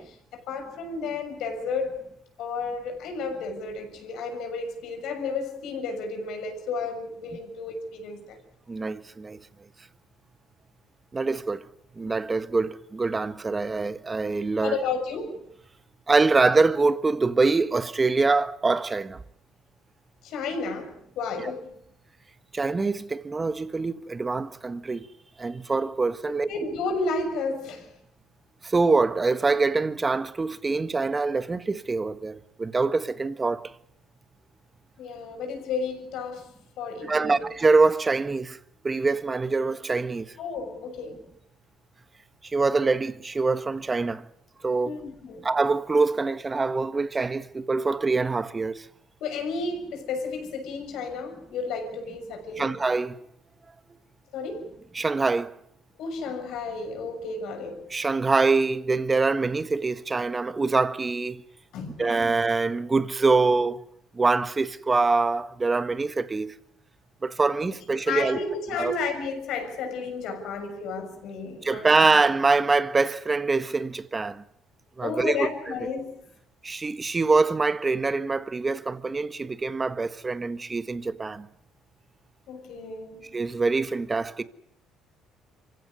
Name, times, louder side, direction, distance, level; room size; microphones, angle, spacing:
voice 1, 0.0-2.0 2.4-8.4 14.5-15.4 20.2-21.7 26.5-27.9 35.0-36.5 36.8-37.4 40.4-41.2 44.8-45.5 49.2-52.7 54.3-54.7 56.0-57.8 61.7-62.3 68.1-72.2 75.0-76.1 82.5-83.3, left 4 dB, 75° left, 6.7 m, -32 dB
voice 2, 8.7-9.4 11.1-11.6 12.0-14.8 16.1-19.2 21.4-21.5 22.5-25.1 25.4-26.5 28.6-33.7 37.0-38.6 38.8-40.4 42.4-44.3 44.6-45.0 45.4-48.9 52.6-53.2 54.9-55.5 57.9-61.4 62.0-63.8 64.1-66.5 67.2-68.4 68.8-68.9 71.6-74.4 75.0-75.7 76.6-81.5 83.3-84.4, right 3 dB, 25° right, 1.4 m, -24 dB
26.0 x 16.0 x 9.7 m
cardioid pair, 90°, 0 cm